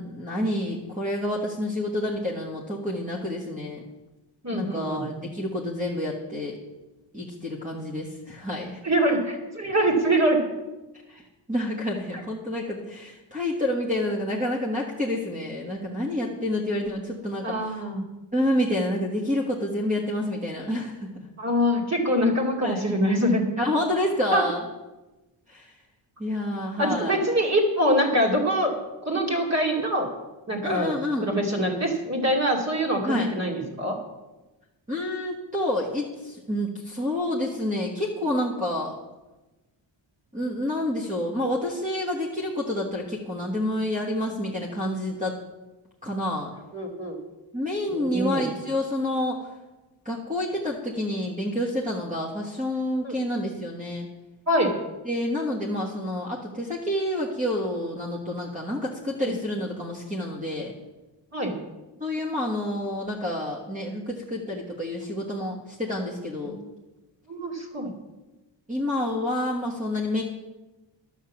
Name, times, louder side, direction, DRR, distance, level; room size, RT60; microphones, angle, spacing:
voice 1, 0.0-3.8 4.5-6.6 7.1-8.8 11.1-11.2 11.5-17.8 18.3-21.2 22.6-22.8 23.6-24.6 25.5-25.7 26.2-27.2 30.6-31.3 33.0-33.3 34.9-39.0 40.3-45.4 46.0-46.5 47.5-49.5 50.0-54.1 55.0-60.7 62.0-66.6 68.7-70.2, left 1 dB, 15° right, -3 dB, 1.5 m, -28 dB
voice 2, 4.4-5.1 8.8-10.4 17.4-18.0 21.4-23.4 24.3-24.4 26.8-28.7 29.1-30.1 30.5-31.0 31.2-34.0 46.7-47.2 47.9-48.5 53.0-53.2 54.5-54.7 59.2-59.3 61.3-61.6 67.3-67.9, equal, 35° right, 0 dB, 2.4 m, -24 dB
12.0 x 6.5 x 7.2 m, 1.1 s
wide cardioid pair, 150°, 47 cm